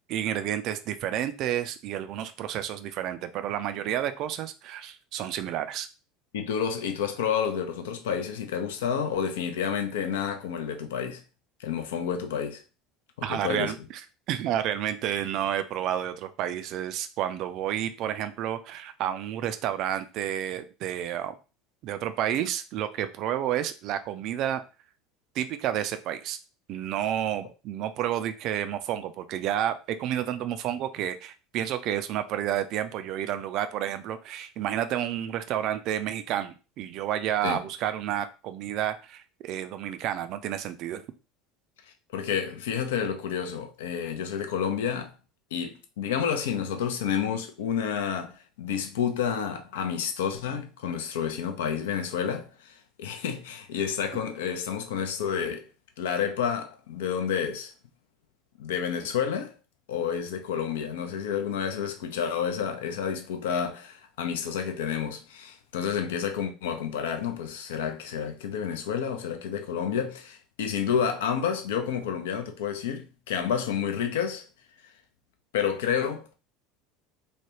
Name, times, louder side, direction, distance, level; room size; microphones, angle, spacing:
voice 1, 0.1-5.9 13.2-13.8 14.3-21.3 21.8-24.6 25.4-26.4 26.7-41.1, right 11 dB, 45° right, 0.3 m, -30 dB
voice 2, 6.3-11.2 11.6-12.6 13.3-13.7 37.4-37.6 42.1-45.1 45.5-55.7 56.0-57.7 58.6-59.5 59.9-74.5 75.5-76.3, left 7 dB, 65° left, 0.5 m, -30 dB
3.3 x 2.2 x 2.9 m
figure-of-eight pair, 70°, 0 cm